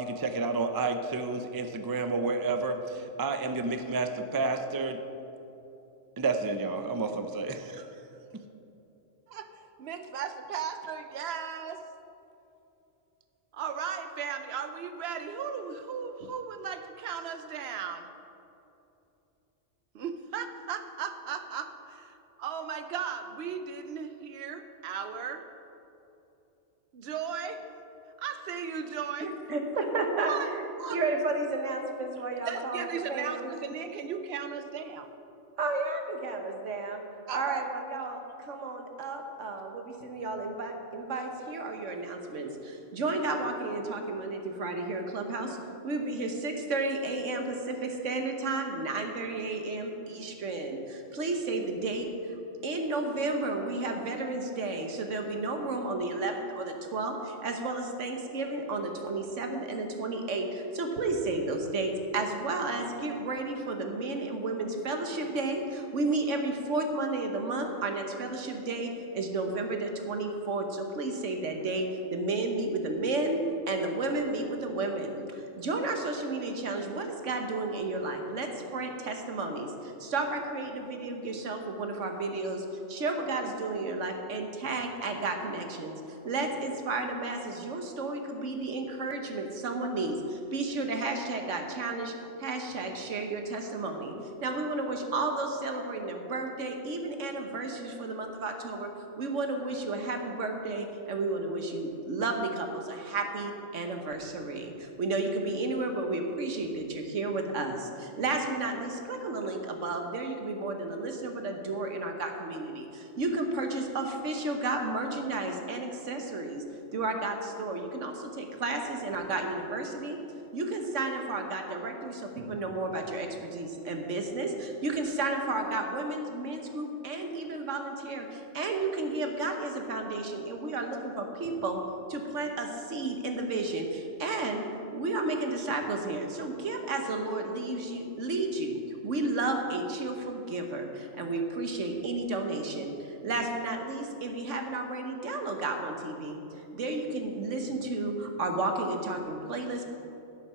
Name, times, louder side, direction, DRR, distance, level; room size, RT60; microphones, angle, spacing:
voice 1, 0.0-5.0 6.2-7.8 8.3-8.4, right 3 dB, 35° right, 7 dB, 0.3 m, -30 dB
voice 2, 9.8-11.8 13.5-18.1 19.9-25.4 26.9-27.6 28.2-29.5 30.2-30.5 30.8-31.0 32.4-35.1 37.3-37.6, right 7 dB, 60° right, 9 dB, 0.9 m, -36 dB
voice 3, 29.2-33.5 35.6-37.0 37.3-45.6 45.8-52.3 52.6-92.1 92.4-94.1 94.4-98.9 99.2-116.6 116.9-120.2 120.5-131.8 132.1-146.4 146.7-149.9, right 2 dB, 80° right, 4 dB, 1.5 m, -32 dB
12.0 x 8.1 x 5.6 m, 2.9 s
omnidirectional pair, 1.3 m